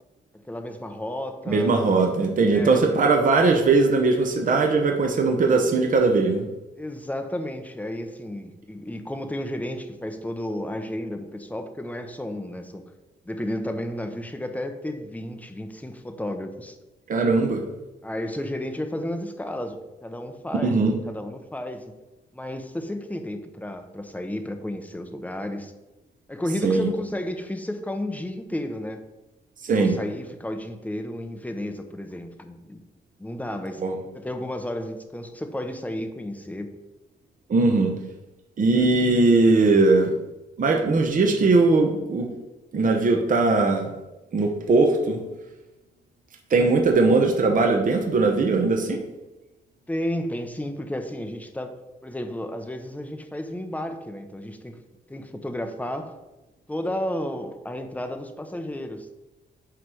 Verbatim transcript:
Aquela mesma rota. Mesma rota, entendi. Então você É, para várias vezes na mesma cidade e vai conhecendo um pedacinho de cada vez, né? exatamente. Aí, assim, e, e como tem um gerente que faz toda a agenda pro pessoal, porque não é só um, né? São, dependendo do tamanho do navio, chega até a ter vinte, vinte e cinco fotógrafos. Caramba. Aí o seu gerente vai fazendo as escalas, o que cada um faz, o que Uhum. cada um não faz. Mas você sempre tem tempo para para sair, para conhecer os lugares. É corrida que você não Sim, consegue, é difícil você ficar um dia inteiro, né? Igual sim. sair e ficar o dia inteiro em Veneza, por exemplo. Não dá, mas Bom. você tem algumas horas de descanso que você pode sair e conhecer. Uhum. E mas nos dias que o, o navio está no porto, tem muita demanda de trabalho dentro do navio, ainda assim? Tem, tem sim, porque assim, a gente está, por exemplo, às vezes a gente faz um embarque, né? Então a gente tem, que- tem que fotografar toda a entrada dos passageiros.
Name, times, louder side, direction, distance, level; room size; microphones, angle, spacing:
voice 1, 0.3-1.8 2.5-3.0 6.8-12.8 13.2-16.8 18.0-21.9 22.3-25.7 26.3-29.0 29.7-32.8 33.2-33.8 34.1-36.7 49.9-54.8 55.1-56.2 56.7-59.1, left 1 dB, 10° left, 0.8 m, -32 dB
voice 2, 1.5-6.5 17.1-17.6 20.6-20.9 26.6-26.9 29.6-29.9 33.8-33.9 37.5-37.9 38.6-40.1 40.6-42.3 42.7-43.8 44.3-45.2 46.5-49.0, right 3 dB, 45° right, 1.0 m, -20 dB
9.6 x 3.3 x 6.2 m
cardioid pair, 115°, 18 cm